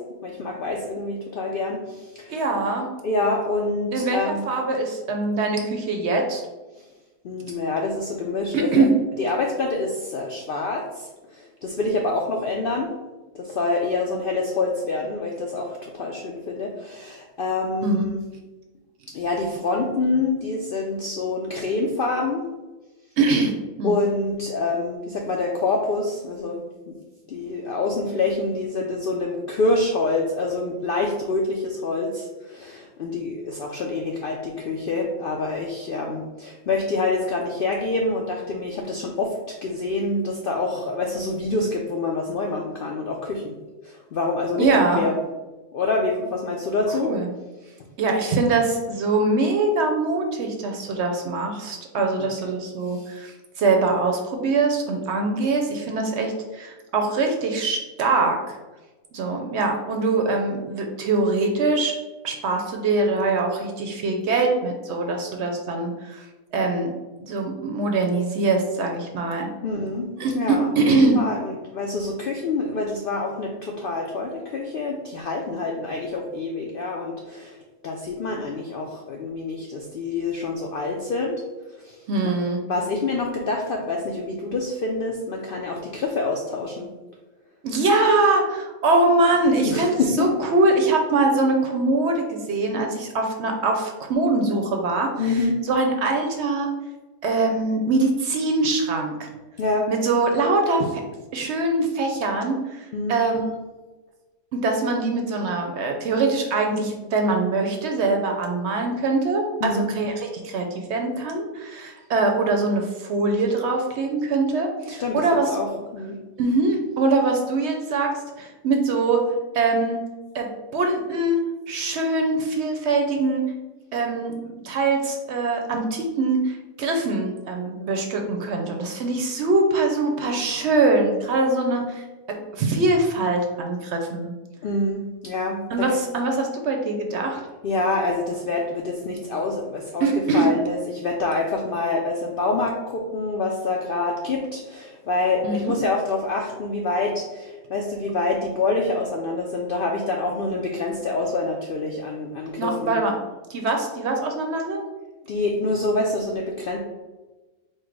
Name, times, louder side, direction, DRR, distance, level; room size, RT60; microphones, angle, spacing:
voice 1, 0.2-2.4 3.0-4.4 7.2-8.8 9.2-12.9 13.3-18.2 19.1-22.5 23.8-26.6 26.9-27.0 27.3-43.5 43.8-45.2 45.7-47.1 52.2-52.3 52.9-53.1 69.6-70.1 70.3-70.7 71.1-77.6 77.8-81.4 81.8-82.0 82.2-82.3 82.7-86.9 89.6-90.3 95.2-95.5 99.6-99.9 102.9-103.2 109.6-109.9 114.9-116.2 134.6-136.0 137.6-153.0 155.3-156.8, left 3 dB, 70° left, 1 dB, 0.5 m, -26 dB
voice 2, 2.3-2.9 3.9-6.4 8.5-8.9 17.8-18.1 23.2-23.5 23.8-24.0 44.6-45.0 47.0-47.3 48.0-58.6 59.1-61.9 62.2-66.3 66.5-66.9 67.2-69.5 70.2-71.2 82.1-82.6 87.6-95.1 95.7-96.7 97.2-99.3 99.9-101.0 101.3-103.4 104.5-115.5 116.4-119.2 119.5-120.0 120.3-121.4 121.7-123.4 123.9-134.3 135.7-137.4 140.0-140.5 145.4-145.7 152.6-153.1 153.5-154.8, right 3 dB, 65° right, 3 dB, 0.8 m, -23 dB
4.5 x 2.1 x 4.5 m, 1.2 s
omnidirectional pair, 1.4 m